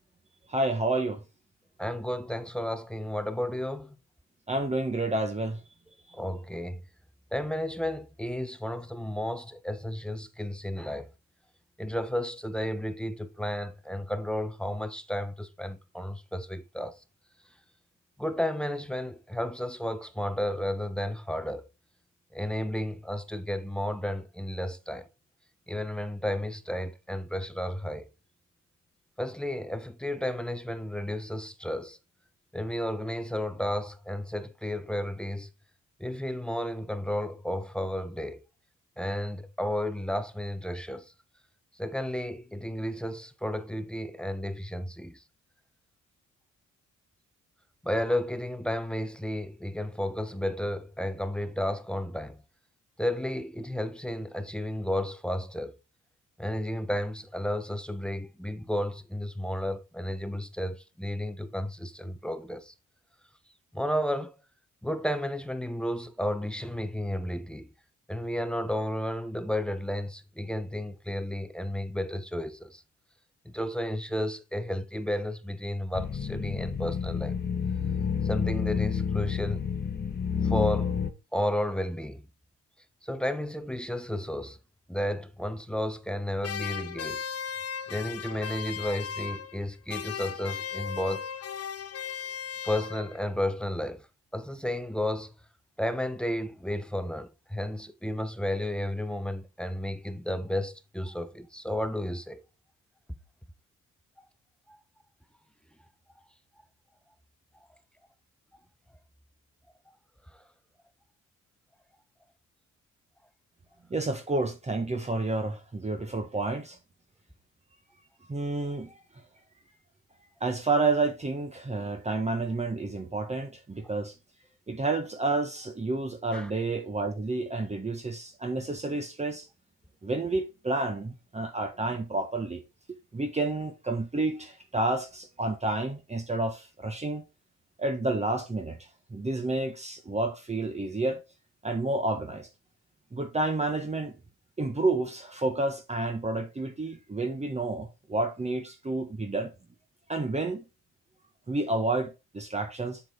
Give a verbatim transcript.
Hi, how are you? I'm good, thanks for asking. What about you? I'm doing great as well. Okay. Time management is one of the most essential skills in life. It refers to the ability to plan and control how much time to spend on specific tasks. Good time management helps us work smarter rather than harder, enabling us to get more done in less time, even when time is tight and pressure are high. Firstly, effective time management reduces stress. When we organize our tasks and set clear priorities, we feel more in control of our day and avoid last minute rushes. Secondly, it increases productivity and efficiencies. By allocating time wisely, we can focus better and complete tasks on time. Thirdly, it helps in achieving goals faster. Managing times allows us to break big goals into smaller, manageable steps, leading to consistent progress. Moreover, good time management improves our decision making ability. When we are not overwhelmed by deadlines, we can think clearly and make better choices. It also ensures a healthy balance between work, study, and personal life, something that is crucial for overall well being. So, time is a precious resource that once lost can never be regained. Learning to manage it wisely is key to success in both personal and professional life. As the saying goes, time and tide wait for none. Hence, we must value every moment and make it the best use of it. So, what do you say? Yes, of course. Thank you for your beautiful points. Hmm, as far as I think, uh, time management is important because it helps us use our day wisely and reduces unnecessary stress. When we plan uh, our time properly, we can complete tasks on time instead of rushing at the last minute. This makes work feel easier and more organized. Good time management improves focus and productivity when we know what needs to be done and when we avoid distractions.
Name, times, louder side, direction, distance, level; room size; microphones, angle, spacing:
voice 1, 0.5-1.2 4.5-5.6 6.1-6.2 113.9-116.8 118.3-118.9 120.4-124.2 124.7-129.5 130.0-132.6 133.1-137.2 137.8-141.2 141.6-142.5 143.1-144.1 144.6-149.5 150.1-150.6 151.5-153.0, right 2 dB, 20° right, 1.5 m, -30 dB
voice 2, 1.8-4.0 6.1-6.8 7.3-11.1 11.8-17.0 18.2-21.7 22.3-25.1 25.7-28.1 29.2-32.0 32.5-35.5 36.0-38.4 39.0-41.1 41.8-45.2 47.8-52.4 53.0-55.8 56.4-62.7 63.7-64.3 64.8-67.7 68.1-72.8 73.4-77.4 78.2-79.6 80.4-80.9 81.3-82.2 83.0-84.6 84.9-87.2 87.9-91.3 92.6-94.1 94.3-95.3 95.8-102.4 104.7-104.8 126.3-126.5, left 1 dB, 5° left, 1.0 m, -32 dB
sound 1, 75.9-81.1, left 6 dB, 35° left, 1.4 m, -29 dB
sound 2, 86.4-89.6 89.9-93.3, left 7 dB, 50° left, 1.0 m, -36 dB
7.3 x 7.1 x 3.7 m
cardioid pair, 90°, 30 cm